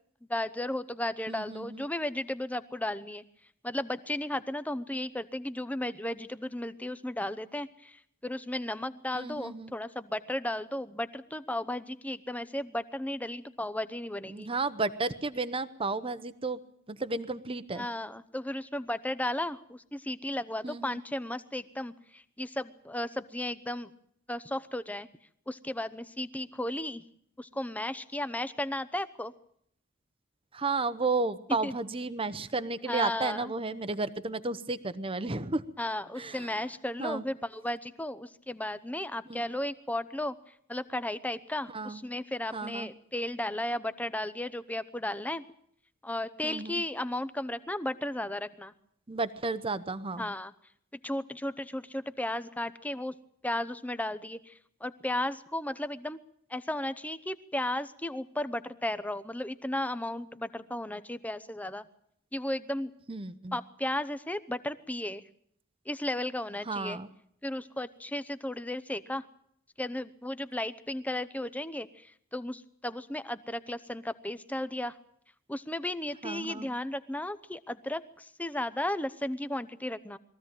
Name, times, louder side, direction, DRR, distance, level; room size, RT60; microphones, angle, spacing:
voice 1, 0.3-3.2 3.6-14.5 17.7-23.9 24.3-25.1 25.5-27.0 27.4-29.3 31.6-31.7 32.9-33.5 35.8-45.4 46.0-48.7 50.2-50.5 51.0-53.1 53.4-56.2 56.5-61.9 62.3-62.9 63.5-65.2 65.9-67.0 67.4-69.3 69.8-75.0 75.5-80.2, left 1 dB, 5° left, 13 dB, 0.8 m, -34 dB
voice 2, 1.3-1.8 9.1-9.7 14.3-16.6 16.9-17.9 20.6-21.0 30.5-35.6 36.2-36.5 37.0-37.2 39.3-39.4 41.7-42.0 42.5-42.9 46.4-46.8 49.1-50.3 63.1-63.6 66.7-67.1 76.2-76.7, right 3 dB, 25° right, 12 dB, 0.9 m, -33 dB
22.0 x 15.5 x 9.0 m, 0.69 s
head